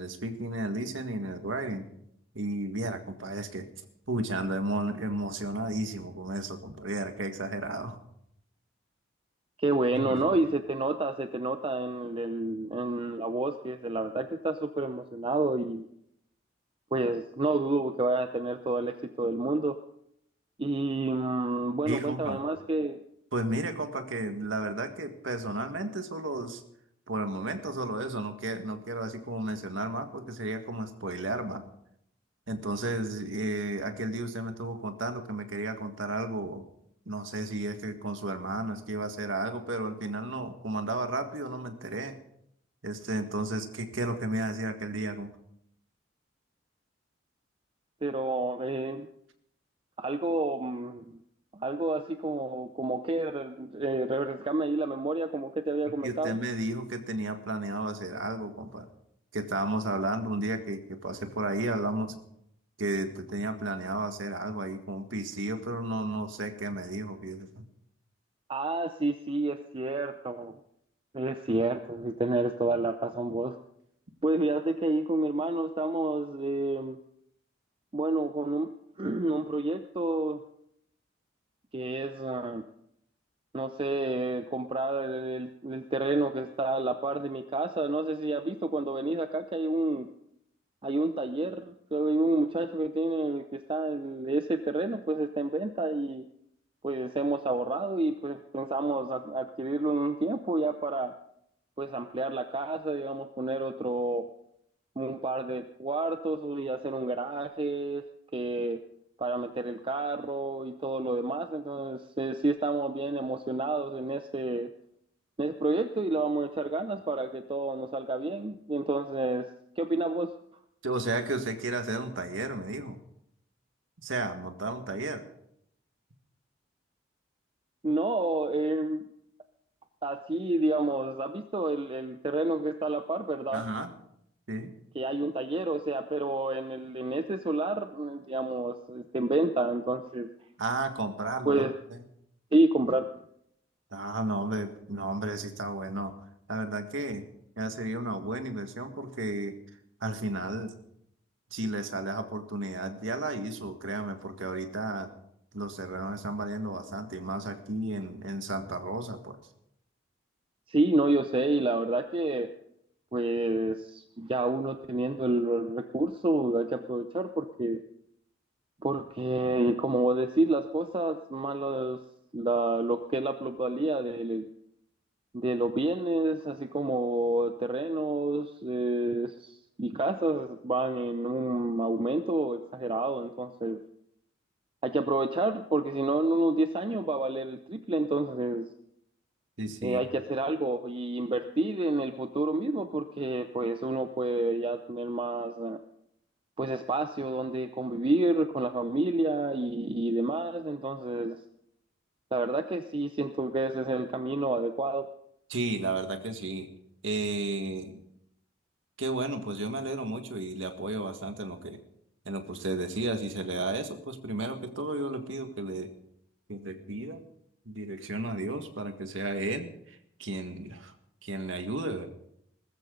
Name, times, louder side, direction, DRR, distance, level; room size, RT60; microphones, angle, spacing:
voice 1, 0.0-1.9 2.3-3.7 4.1-8.0 9.9-10.3 21.9-22.4 23.3-26.6 27.1-31.6 32.5-36.6 37.1-42.1 42.8-45.3 56.0-58.9 59.3-62.1 62.8-67.7 120.8-123.0 124.0-125.2 133.5-133.9 134.5-134.7 140.6-141.7 143.9-146.1 146.5-147.2 147.6-149.6 150.0-150.7 151.5-155.1 155.5-159.4 189.6-190.0 205.5-206.7 207.0-208.0 209.0-211.8 212.3-215.9 216.5-217.2 217.7-220.9 221.2-222.1, right 2 dB, 90° right, 7 dB, 1.8 m, -33 dB
voice 2, 9.6-15.9 16.9-19.8 20.6-23.0 48.0-49.1 50.0-51.1 51.5-56.4 68.5-70.6 71.1-73.6 74.2-77.0 77.9-78.7 79.0-80.4 81.7-82.6 83.5-90.1 90.8-96.3 96.8-101.1 101.8-104.2 105.0-108.0 108.3-108.8 109.2-114.7 115.4-119.5 119.8-120.3 127.8-129.1 130.0-133.6 134.9-140.3 141.5-141.7 142.5-143.1 160.7-162.5 163.1-167.8 168.8-172.0 172.3-174.5 175.3-183.8 184.8-188.7 189.8-195.8 196.6-201.4 202.3-205.1, right 2 dB, 30° right, 9 dB, 0.6 m, -29 dB
20.5 x 14.0 x 4.0 m, 0.71 s
head